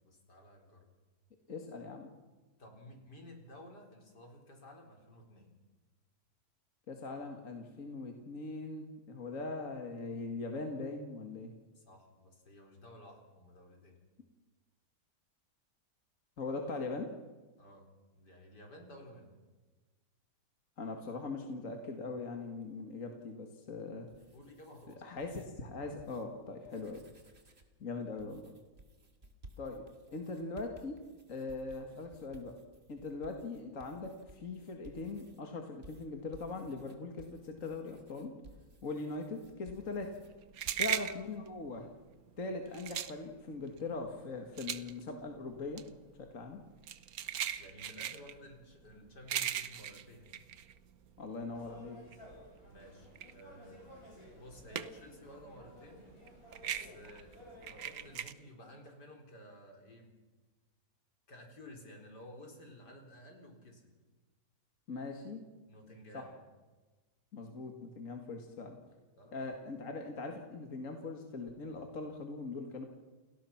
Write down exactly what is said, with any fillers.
بس تعالى نجرب. اسأل يا عم. طب مي- مين الدولة اللي استضافت كأس عالم ألفين واثنين؟ كأس عالم ألفين واتنين هو ده اليابان باين ولا ايه؟ صح، بس هي مش دولة واحدة، هم دولتين. هو ده بتاع اليابان؟ اه، يعني اليابان دولة منهم. انا بصراحة مش متأكد قوي يعني من اجابتي، بس آه، قول إجابة خلاص عشان أحسب. حاسس حاسس اه طيب حلو قوي. جامد قوي والله. طيب انت دلوقتي آه، هسألك سؤال بقى. انت دلوقتي انت عندك في فرقتين، اشهر فرقتين في انجلترا طبعا، ليفربول كسبت ستة دوري ابطال واليونايتد كسبوا ثلاثة. تعرف مين هو ثالث انجح فريق في انجلترا في في المسابقة الأوروبية بشكل عام؟ يعني من الآخر واخد الشامبيونز ليج مرتين. الله ينور عليك. ماشي. آه بص، هي تشيلسي واخدة مرتين، بس آه أعتقد إن ممكن يبقى أنجح منهم ك إيه كأكيوريسي، يعني اللي هو وصل لعدد أقل وكسب. ماشي. نوتنجهام. صح. مظبوط، نوتنجهام فورست فعلا. صح؟ آه، انت عارف انت عارف ان نوتنجهام فورست الاثنين الابطال اللي خدوهم دول كانوا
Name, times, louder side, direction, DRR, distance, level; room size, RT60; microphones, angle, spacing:
voice 1, 0.0-0.9 2.6-5.6 11.7-14.0 17.6-17.9 18.1-19.3 24.3-25.1 40.7-40.9 47.6-50.4 52.6-54.0 54.3-56.0 56.5-57.3 57.6-60.1 61.3-63.9 65.7-66.3 69.2-69.4, left 1 dB, 75° left, 2 dB, 4.7 m, -54 dB
voice 2, 1.5-2.1 6.9-11.5 16.4-17.1 20.8-24.1 25.0-27.0 27.8-28.5 29.6-29.8 30.1-31.0 31.3-32.6 32.9-38.3 38.8-40.2 40.8-41.9 42.4-45.8 46.2-46.6 51.2-52.0 64.9-65.5 66.1-66.3 67.3-68.8 69.3-72.8, left 3 dB, 50° left, 3 dB, 2.3 m, -41 dB
sound 1, 24.1-25.5 25.9-26.2 26.6-27.8 28.2-35.4 35.8-40.3 40.7-41.0, right 1 dB, 35° right, 2.5 m, -58 dB
sound 2, 39.8-51.4 51.8-55.2 55.5-58.3, right 10 dB, 65° right, 1.3 m, -39 dB
sound 3, 51.5-58.2, left 1 dB, 30° left, 8.0 m, -55 dB
29.0 x 18.5 x 5.9 m, 1.3 s
omnidirectional pair, 1.8 m